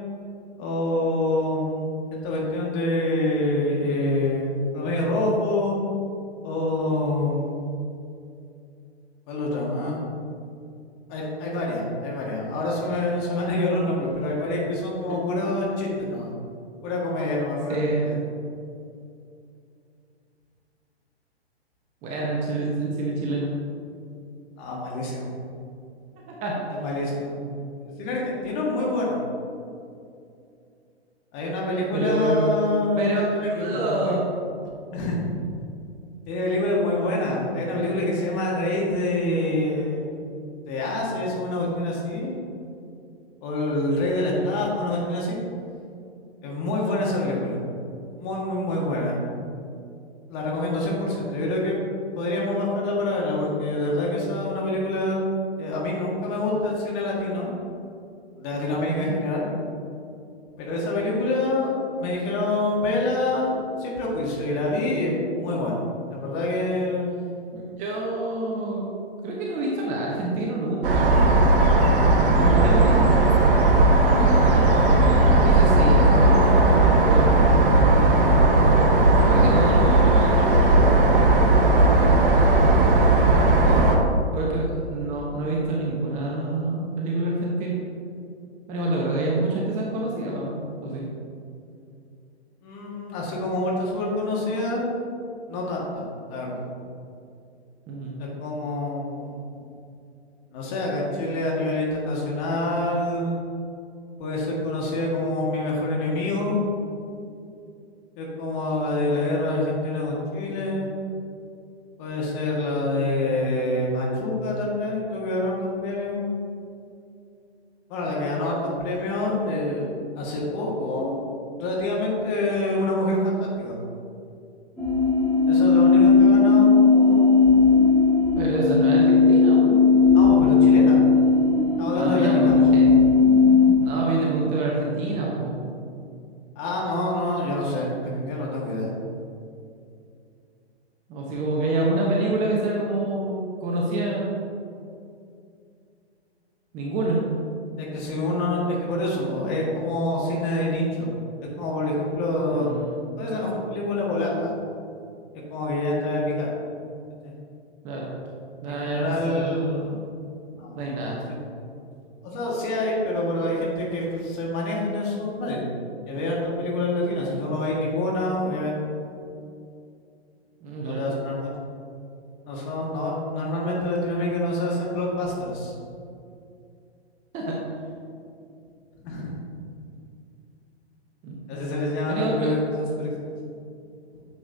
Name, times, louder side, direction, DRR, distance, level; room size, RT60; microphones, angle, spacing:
voice 1, 0.6-1.8 2.2-4.5 4.7-5.8 6.4-7.6 9.3-10.0 11.1-16.3 16.8-17.8 18.0-18.1 24.6-25.3 26.7-27.3 27.8-29.2 31.3-34.2 34.9-35.2 36.3-40.0 40.7-42.4 43.4-45.4 46.4-47.6 48.2-49.2 50.3-51.8 52.1-55.2 55.6-57.5 58.4-59.5 60.6-65.8 66.1-67.2 83.6-83.8 92.6-94.8 95.5-96.6 98.2-99.4 100.5-103.4 104.2-106.6 108.2-110.9 112.0-116.2 117.9-119.9 120.1-121.2 121.6-123.8 125.4-127.7 130.1-131.0 131.8-132.7 136.5-138.9 147.8-151.1 151.4-152.7 153.2-154.5 155.5-156.5 157.2-157.3 158.7-160.0 160.6-160.7 162.2-165.6 166.1-168.7 170.8-171.5 172.5-175.8 179.0-179.3 181.5-183.1 184.1-184.2, left 2 dB, 30° left, -3 dB, 1.7 m, -26 dB
voice 2, 17.7-18.1 22.0-23.5 26.3-26.6 31.9-32.4 33.0-34.2 44.4-44.5 58.7-59.1 67.5-68.9 69.2-71.1 72.3-73.2 75.4-77.7 79.1-79.8 84.3-87.8 88.7-91.1 97.9-98.2 128.4-129.9 130.6-130.8 131.9-132.9 133.8-135.6 141.1-144.4 146.7-147.2 152.5-153.0 157.8-158.2 158.6-159.7 160.7-161.2 170.6-171.1 177.3-177.6 181.2-181.4 182.1-182.5, right 2 dB, 20° right, -3 dB, 0.9 m, -27 dB
sound 1, 70.8-83.9, right 2 dB, 50° right, 1.5 m, -17 dB
sound 2, 124.8-133.7, left 5 dB, 5° left, 1.8 m, -17 dB
9.4 x 6.8 x 2.7 m, 2.5 s
figure-of-eight pair, 125°, 34 cm